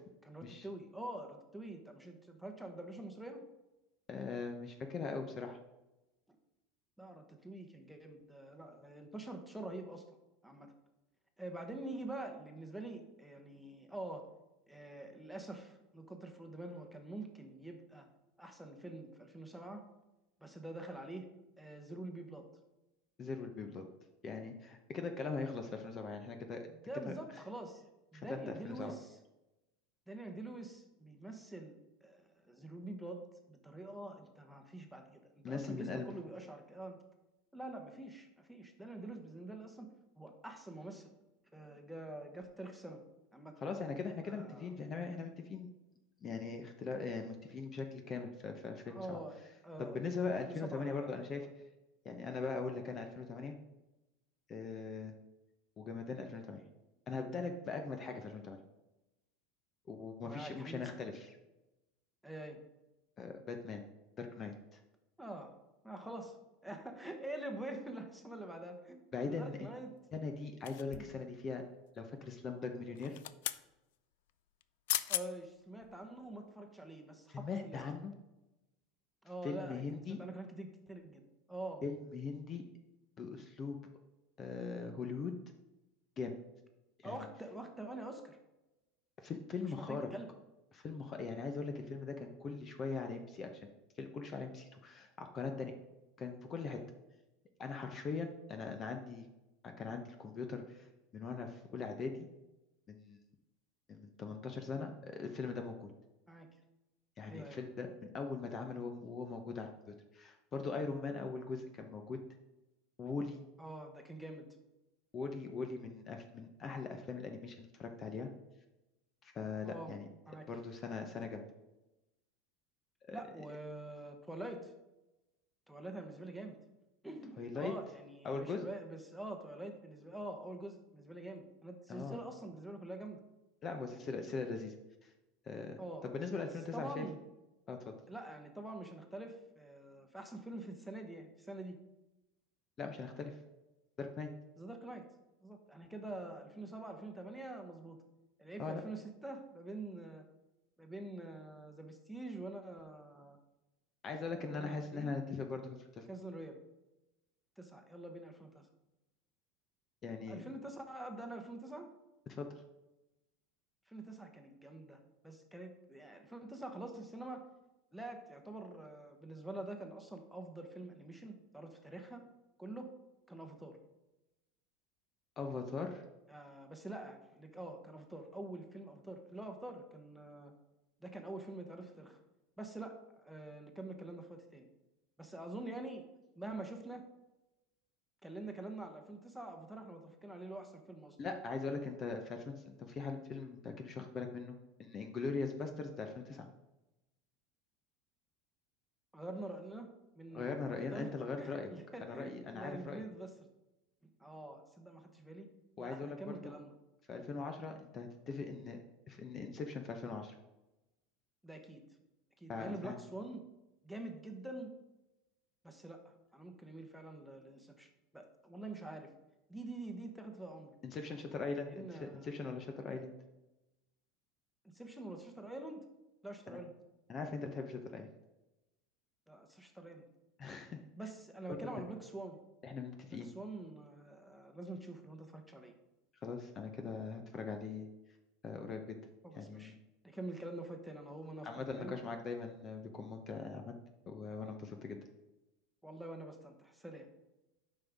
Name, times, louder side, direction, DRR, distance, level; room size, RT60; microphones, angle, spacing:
voice 1, 0.2-3.4 7.0-10.1 10.4-10.7 11.4-14.3 14.7-18.1 18.4-19.8 20.4-21.3 21.6-22.5 26.6-27.9 28.1-29.2 30.1-31.7 32.0-37.0 37.5-39.9 40.2-41.1 41.5-43.0 43.3-43.6 44.2-44.7 48.9-49.4 49.6-51.5 60.2-60.9 62.2-62.6 65.2-65.5 65.8-66.4 66.6-70.0 70.9-71.1 75.1-77.8 79.2-79.8 80.1-81.8 87.0-88.4 89.6-90.3 106.3-106.5 107.3-107.6 113.6-114.5 119.6-119.9 120.3-120.5 123.1-124.7 125.7-126.6 127.0-133.2 133.9-134.2 135.8-136.1 136.4-137.2 138.1-141.8 144.6-145.0 145.4-148.0 148.4-150.2 150.8-153.4 154.2-155.1 156.1-156.6 157.6-158.7 160.3-161.9 163.9-167.5 167.9-172.3 172.6-172.9 173.3-173.8 176.3-180.5 181.0-182.2 182.6-184.7 185.2-186.0 186.4-187.1 188.2-191.2 199.1-201.1 201.4-203.3 204.2-205.5 205.8-206.7 211.4-211.8 212.4-213.4 213.8-214.7 215.6-217.9 218.1-219.1 219.5-220.7 221.7-222.3 224.6-225.8 226.2-226.7 229.3-230.0 231.0-232.4 233.2-235.7 239.2-239.7 240.0-241.9 245.8-247.1, right 2 dB, ahead, 3 dB, 1.1 m, -46 dB
voice 2, 4.1-5.6 23.2-23.8 24.2-26.6 27.1-27.2 28.1-28.9 35.4-36.1 43.6-45.7 46.2-49.2 49.8-51.5 52.0-53.6 54.5-55.1 55.8-56.6 57.1-58.6 59.9-61.4 63.2-63.8 64.2-64.8 69.1-69.7 70.1-71.6 71.9-73.2 77.3-78.1 79.4-80.2 81.8-82.6 83.2-83.8 84.4-85.4 86.2-86.3 87.0-87.3 89.2-90.1 90.7-93.6 94.0-95.7 96.2-96.8 97.6-99.3 99.6-100.9 101.1-102.3 102.9-103.2 103.9-105.9 107.2-112.2 113.0-113.4 115.1-118.3 119.2-120.1 120.5-121.4 123.1-123.2 127.4-127.7 128.2-128.6 131.9-132.2 133.6-134.7 135.0-135.1 135.5-137.1 137.7-137.9 142.8-143.3 144.0-144.3 148.6-148.8 154.0-156.1 160.0-160.5 162.3-162.5 175.4-176.0 191.2-196.5 200.3-201.7 202.0-203.0 205.8-206.5 207.1-208.8 209.1-210.3 212.5-213.0 220.8-223.1 226.5-226.6 227.1-228.1 230.4-230.8 231.5-231.8 232.6-233.3 236.2-237.9 238.4-239.0 239.4-239.7 241.4-243.8 244.1-245.0, left 4 dB, 30° left, 5 dB, 0.8 m, -41 dB
sound 1, 70.6-71.2 72.9-73.6 74.6-74.7 74.9-75.3 75.8-75.9, left 15 dB, 80° left, 0.3 m, -37 dB
8.8 x 5.6 x 3.5 m, 0.97 s
supercardioid pair, 125°, 0 cm